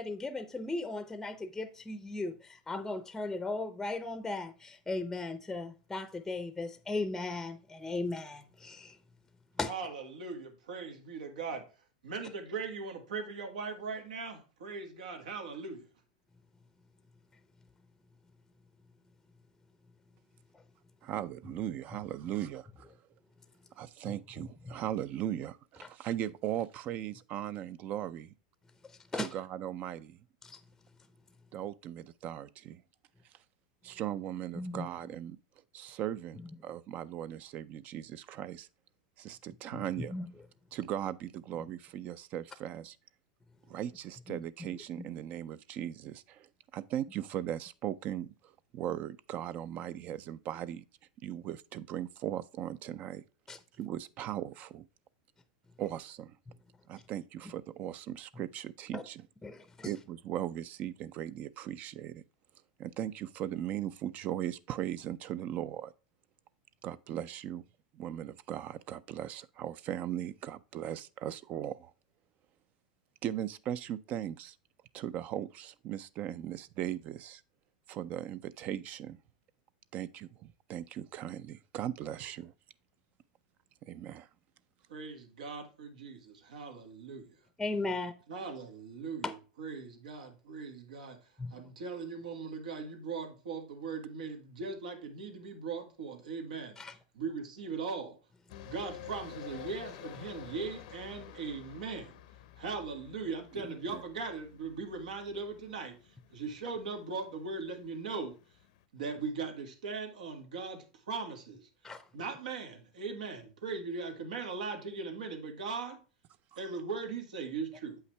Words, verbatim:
and given to me on tonight to give to you. I'm going to turn it all right on back. Amen. To Doctor Davis. Amen and amen. Hallelujah. Praise be to God. Minister Greg, you want to pray for your wife right now? Praise God. Hallelujah. Hallelujah. Hallelujah. I thank you. Hallelujah. I give all praise, honor, and glory to God Almighty, the ultimate authority, strong woman of God and servant of my Lord and Savior Jesus Christ, Sister Tanya. To God be the glory for your steadfast, righteous dedication in the name of Jesus. I thank you for that spoken word God Almighty has embodied you with to bring forth on tonight. It was powerful, awesome. I thank you for the awesome scripture teaching. It was well received and greatly appreciated. And thank you for the meaningful, joyous praise unto the Lord. God bless you, women of God. God bless our family. God bless us all. Giving special thanks to the hosts, Mister and Miss Davis, for the invitation. Thank you. Thank you kindly. God bless you. Amen. Praise God for Jesus. Hallelujah. Amen. Hallelujah. Praise God. Praise God. I'm telling you, woman of God, you brought forth the word that made it just like it needed to be brought forth. Amen. We receive it all. God's promises are yes, from him, yea, and amen. Hallelujah. I'm telling you, if y'all forgot it, be reminded of it tonight. She showed up, brought the word, letting you know that we got to stand on God's promises, not man. Amen. Praise be to God. I can man a lie to you in a minute, but God, every word he says is true.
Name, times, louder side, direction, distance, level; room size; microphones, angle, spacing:
voice 1, 0.0-9.0 9.6-9.7 24.0-24.1 28.8-29.3 30.4-30.6 34.6-34.9 39.7-39.8 40.1-40.3 44.3-44.4 44.7-45.0 53.5-53.6 58.9-59.0 59.4-59.9 87.6-88.1 89.2-89.3 91.4-91.5 96.8-96.9 111.8-112.0, left 2 dB, 10° left, 0.6 m, -37 dB
voice 2, 9.7-11.6 12.0-15.9 84.9-87.3 88.3-91.2 91.5-96.8 97.1-98.2 98.6-102.2 102.6-106.0 106.3-108.4 108.9-111.7 112.1-116.0 116.6-118.0, right 4 dB, 90° right, 1.9 m, -39 dB
voice 3, 21.0-23.0 23.8-28.3 29.2-30.2 31.5-32.8 33.8-35.4 35.7-38.7 39.2-40.1 40.7-43.0 43.7-50.8 51.2-53.2 53.8-54.9 55.8-56.4 56.9-59.2 59.8-62.2 62.8-65.9 66.8-67.6 67.9-71.9 73.2-74.6 74.9-77.4 77.9-79.2 79.9-82.5 83.9-84.3 103.9-104.0, right 11 dB, 40° right, 0.4 m, -38 dB
sound 1, 98.5-108.8, left 11 dB, 70° left, 0.7 m, -51 dB
7.9 x 5.6 x 3.3 m
supercardioid pair, 135°, 4 cm